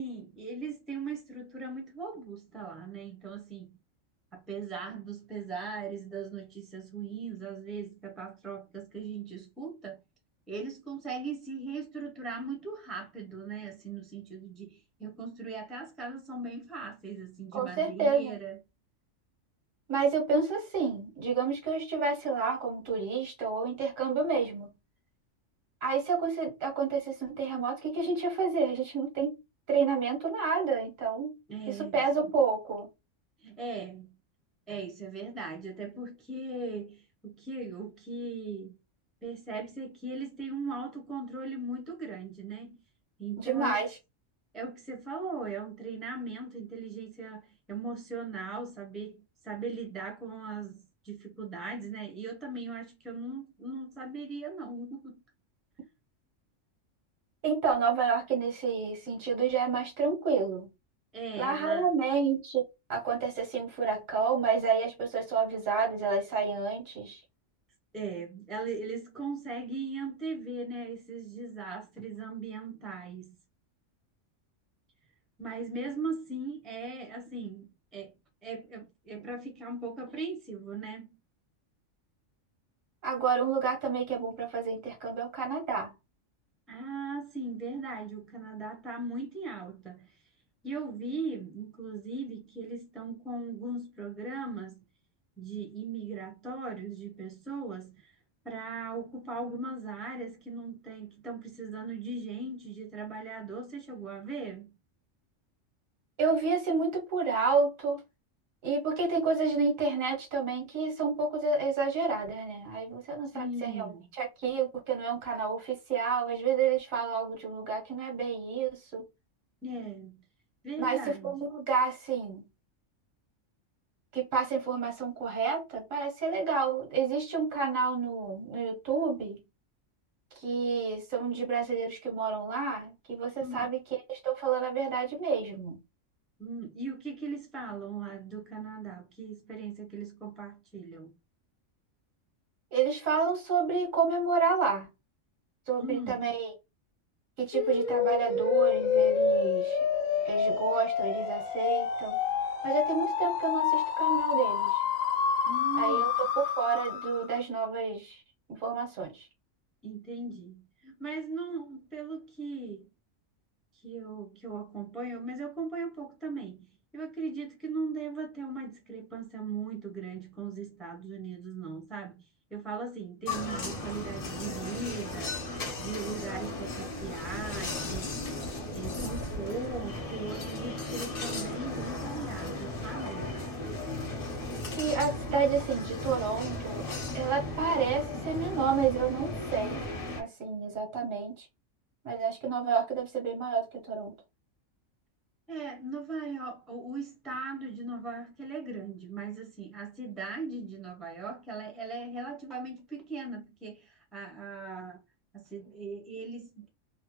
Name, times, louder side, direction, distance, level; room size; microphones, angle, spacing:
voice 1, 0.0-3.8 4.3-10.0 10.5-18.6 31.5-32.0 33.4-34.1 34.7-38.8 39.2-42.8 43.2-43.9 44.5-55.2 61.1-61.9 67.9-73.4 75.4-78.1 78.4-81.2 86.7-90.1 90.6-94.8 95.4-98.1 98.4-104.8 113.3-114.1 119.6-120.2 120.6-121.4 133.4-133.6 136.4-141.1 145.8-146.3 155.5-156.1 159.8-162.9 163.8-166.7 166.9-172.2 172.5-175.4 175.8-178.2 178.7-183.4 195.5-205.0 205.3-206.7, right 4 dB, ahead, 0.4 m, -39 dB
voice 2, 17.5-18.4 19.9-24.7 25.8-29.3 29.7-31.3 31.7-32.9 43.4-43.9 57.4-60.7 61.4-62.6 62.9-67.2 83.0-85.9 106.2-108.0 108.6-113.9 114.2-119.0 120.8-122.5 124.1-129.4 130.4-133.8 134.1-135.8 142.7-144.9 145.7-146.5 147.4-149.8 150.2-152.2 152.6-154.8 155.8-156.1 156.4-158.2 158.5-159.3 184.8-186.9 187.1-189.8 190.1-191.5 192.0-194.2, right 5 dB, 85° right, 1.4 m, -29 dB
sound 1, 147.5-157.4, left 7 dB, 90° left, 1.0 m, -28 dB
sound 2, 173.3-190.2, left 2 dB, 50° left, 0.9 m, -36 dB
3.0 x 2.1 x 2.9 m
omnidirectional pair, 1.3 m